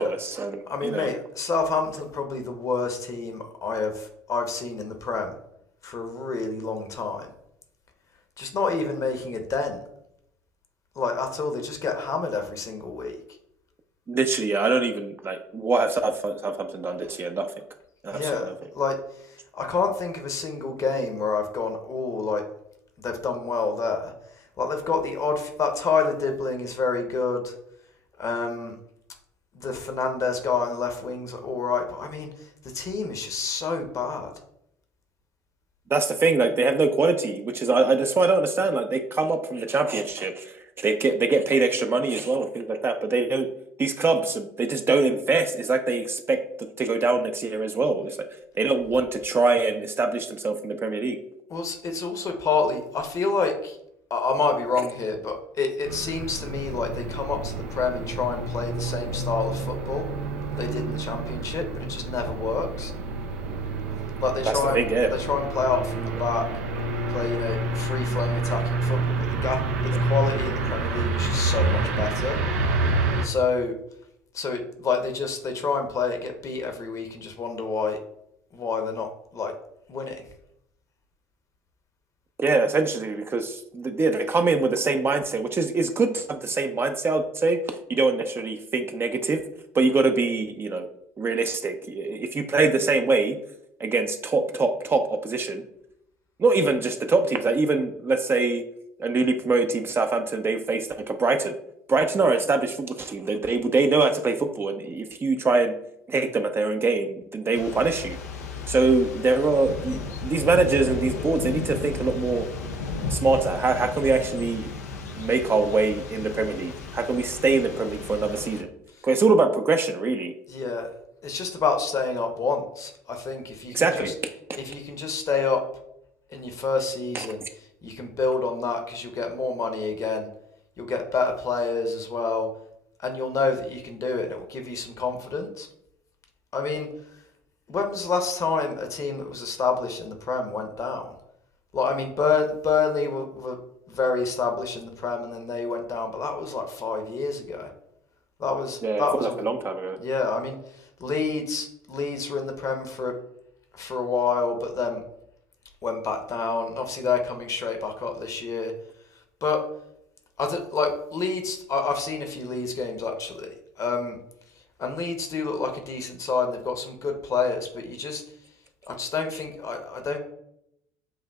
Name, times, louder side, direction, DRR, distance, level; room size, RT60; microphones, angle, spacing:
voice 1, 0.0-1.1 14.1-17.5 18.0-18.5 35.9-43.5 43.8-46.4 46.8-48.2 48.6-51.2 64.5-65.1 82.4-87.6 87.9-89.4 89.7-90.9 91.2-93.4 93.8-95.6 96.4-98.6 99.0-101.5 101.9-105.7 106.1-108.2 108.7-112.5 113.1-114.7 115.2-118.7 119.0-120.3 123.7-124.1 127.1-127.3 148.8-150.0, right 3 dB, 30° right, 6 dB, 0.5 m, -24 dB
voice 2, 0.7-5.4 5.8-7.3 8.4-9.8 11.0-13.2 18.1-18.5 18.7-22.4 23.0-27.5 28.2-28.8 29.5-34.3 51.5-53.8 54.1-60.1 60.6-62.9 64.2-66.4 67.1-69.1 69.4-72.4 73.2-73.7 74.3-78.0 78.5-79.5 79.9-80.2 120.5-120.9 121.2-124.1 124.5-125.6 126.3-127.4 127.8-130.3 130.8-132.5 133.0-135.7 136.5-136.9 137.7-141.1 141.7-143.6 143.9-147.7 148.4-149.4 150.0-153.1 153.7-155.0 155.8-158.7 159.4-159.6 160.4-164.2 164.8-168.2 168.9-170.2, left 4 dB, 40° left, 5 dB, 0.8 m, -28 dB
sound 1, 55.8-73.3, right 2 dB, 80° right, 0.5 m, -28 dB
Thunder / Rain, 107.5-118.6, left 4 dB, 85° left, 0.4 m, -34 dB
7.6 x 2.6 x 2.3 m, 0.78 s
hypercardioid pair, 60°, 8 cm